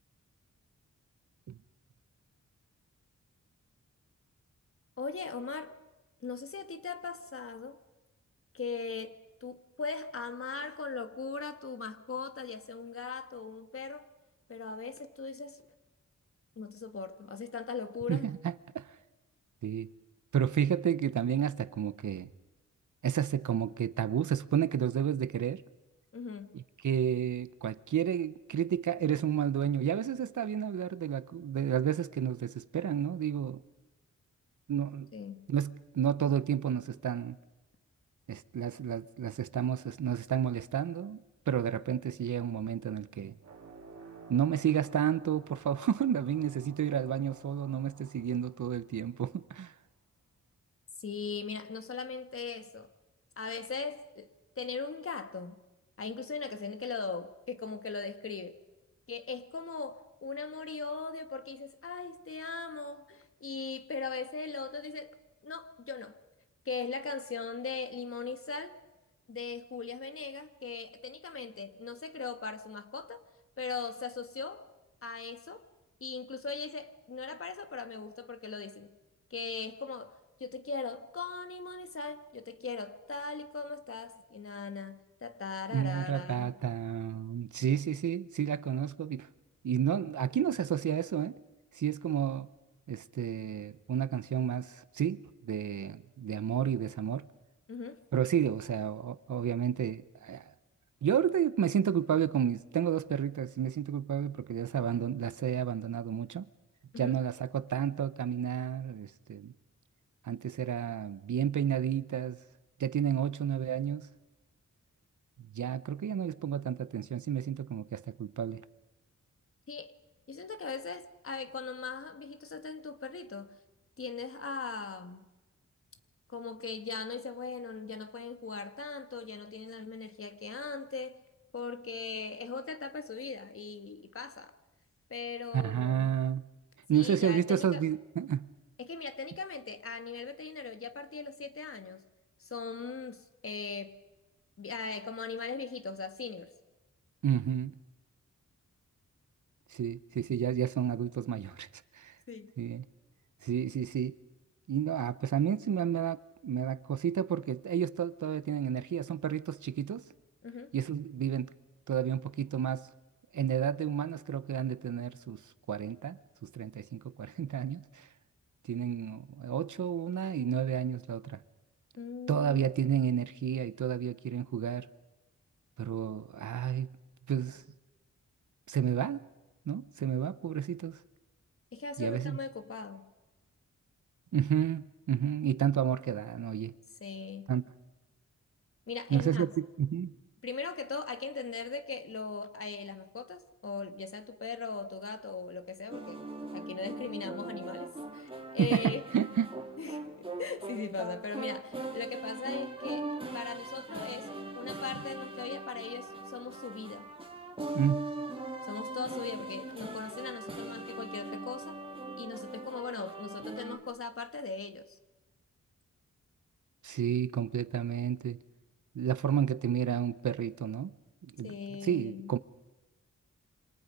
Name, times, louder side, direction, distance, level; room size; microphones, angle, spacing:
voice 1, 5.0-5.7 6.2-7.8 8.5-9.1 9.4-14.1 14.5-15.6 16.6-18.3 26.1-26.6 35.1-35.5 51.0-52.9 53.4-54.3 54.6-55.6 56.0-58.6 59.1-65.1 65.4-66.2 66.6-68.8 69.3-73.2 73.6-74.6 75.0-75.6 76.0-79.0 79.3-86.5 97.7-98.0 106.9-107.2 119.7-119.9 120.3-123.6 124.0-125.3 126.3-131.2 131.5-134.5 135.1-136.1 136.9-137.8 138.8-142.0 142.4-144.0 144.6-146.5 152.3-152.5 160.4-160.7 172.0-172.7 181.7-183.1 187.0-187.5 188.9-189.5 190.4-196.2 196.5-199.0 199.8-207.1 208.6-211.8 212.2-215.0 221.4-222.3, left 4 dB, 45° left, 1.6 m, -39 dB
voice 2, 18.1-18.9 19.6-19.9 20.3-22.3 23.0-25.6 26.5-33.6 34.7-35.1 35.5-37.4 38.3-43.3 44.3-49.7 85.7-89.3 89.6-91.4 91.7-92.5 92.9-97.2 98.1-100.5 101.0-106.5 107.0-109.5 110.2-112.4 112.8-114.1 115.5-118.6 135.5-136.4 136.9-138.5 147.2-147.8 149.7-151.7 151.9-152.2 152.6-152.8 153.4-154.2 154.7-160.1 160.7-161.5 161.9-162.9 163.3-165.4 165.7-168.1 168.7-171.4 172.3-174.9 175.8-176.9 177.3-177.6 178.7-179.3 179.7-181.0 182.0-182.4 184.3-186.7 187.5-187.6 189.1-190.1 198.6-199.5 204.9-205.0 207.7-208.1 216.8-218.4 218.9-220.9 221.2-221.5 221.8-222.4, right 9 dB, 75° right, 0.9 m, -31 dB
sound 1, 43.4-49.6, right 5 dB, 60° right, 3.1 m, -54 dB
sound 2, 195.9-213.8, right 2 dB, 15° right, 2.6 m, -41 dB
28.0 x 26.0 x 5.3 m
wide cardioid pair, 145°, 30 cm